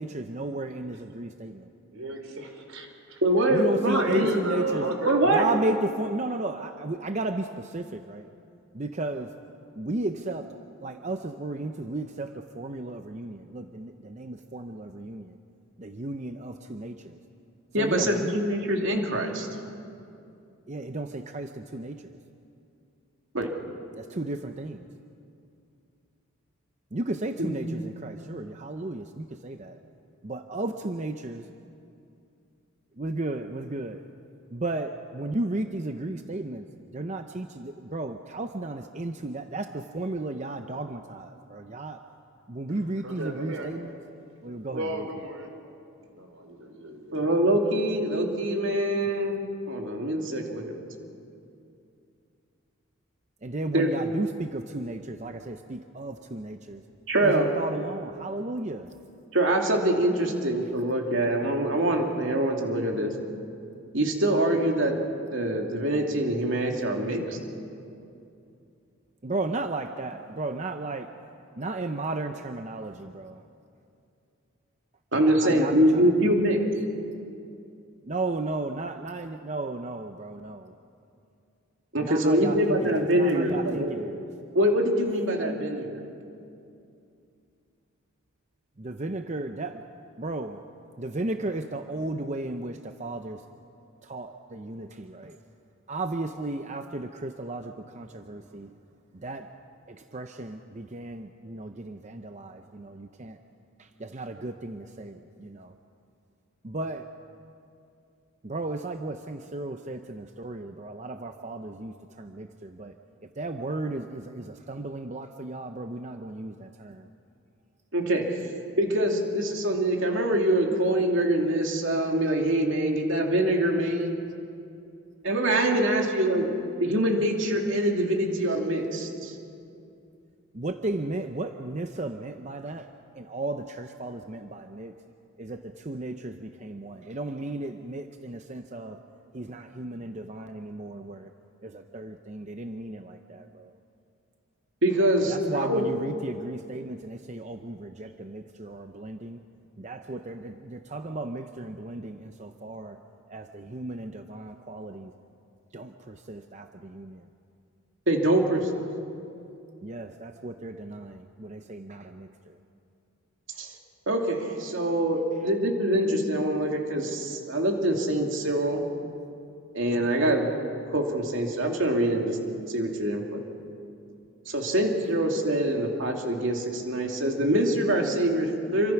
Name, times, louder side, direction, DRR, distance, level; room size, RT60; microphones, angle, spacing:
voice 1, 0.0-1.7 3.5-4.9 5.2-8.3 8.7-9.3 9.7-10.5 10.8-15.4 15.8-17.2 17.8-18.4 20.7-22.2 24.0-24.9 26.9-29.8 30.2-31.4 32.9-34.0 34.5-36.7 36.9-42.0 42.5-44.0 44.4-45.1 53.4-56.8 57.2-58.9 69.2-71.1 71.6-73.4 75.3-76.5 78.0-80.8 82.0-84.3 88.8-89.9 90.2-90.6 91.0-93.4 94.0-95.4 95.9-98.8 99.1-99.5 99.9-103.4 103.8-105.7 106.6-107.1 108.4-113.0 113.2-117.1 130.5-132.9 133.1-134.9 135.4-139.0 139.3-141.3 141.6-143.7 145.3-149.4 149.8-153.0 153.3-155.1 155.7-157.3 159.8-162.6, right 2 dB, 35° right, 7 dB, 0.7 m, -34 dB
voice 2, 1.9-5.6 43.0-43.7 44.7-45.5 46.0-47.2, right 2 dB, 85° right, 4 dB, 3.7 m, -34 dB
voice 3, 3.2-4.3 5.0-5.4 17.7-19.5 23.3-23.5 27.4-27.5 47.1-50.8 53.7-53.9 57.1-57.5 59.3-63.1 63.9-65.0 65.3-67.4 75.1-76.6 81.9-83.9 84.5-86.0 117.9-118.5 118.8-124.2 125.2-126.5 126.8-129.4 144.8-145.9 158.1-158.8 163.6-163.7 164.1-168.9 169.7-170.5 170.9-172.4 172.7-173.4 174.5-178.9, right 1 dB, 65° right, 2 dB, 2.7 m, -24 dB
27.5 x 24.5 x 5.9 m, 2.6 s
head